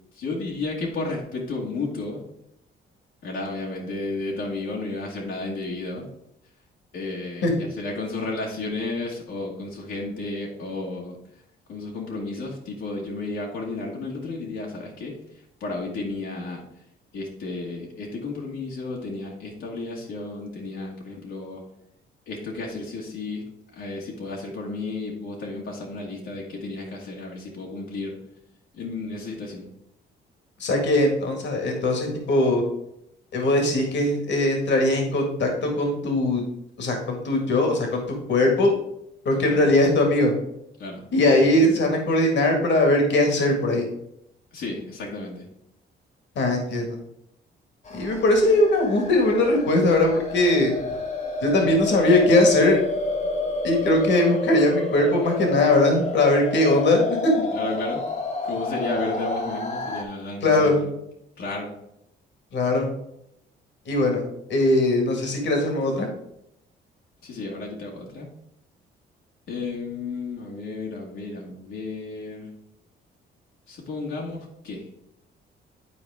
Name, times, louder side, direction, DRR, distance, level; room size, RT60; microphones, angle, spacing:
voice 1, 0.1-2.2 3.2-6.1 6.9-11.2 11.7-15.2 15.6-16.6 17.1-21.6 22.3-28.2 28.7-29.7 39.4-39.6 40.8-41.0 41.7-41.9 44.5-45.5 57.5-58.0 58.4-60.9 61.4-61.7 67.2-68.3 69.5-72.5 73.7-74.8, left 3 dB, 80° left, -3 dB, 1.7 m, -32 dB
voice 2, 30.6-32.6 33.3-36.4 36.8-38.0 38.3-38.7 39.3-40.3 41.1-43.8 46.4-47.0 47.9-50.8 51.4-52.8 53.6-57.3 60.4-60.8 62.5-62.9 63.9-64.2 64.5-66.1, left 1 dB, 65° left, 2 dB, 1.8 m, -20 dB
sound 1, 47.8-60.0, left 3 dB, 35° left, 1.1 m, -29 dB
10.5 x 4.4 x 3.6 m, 0.78 s
cardioid pair, 90°, 20 cm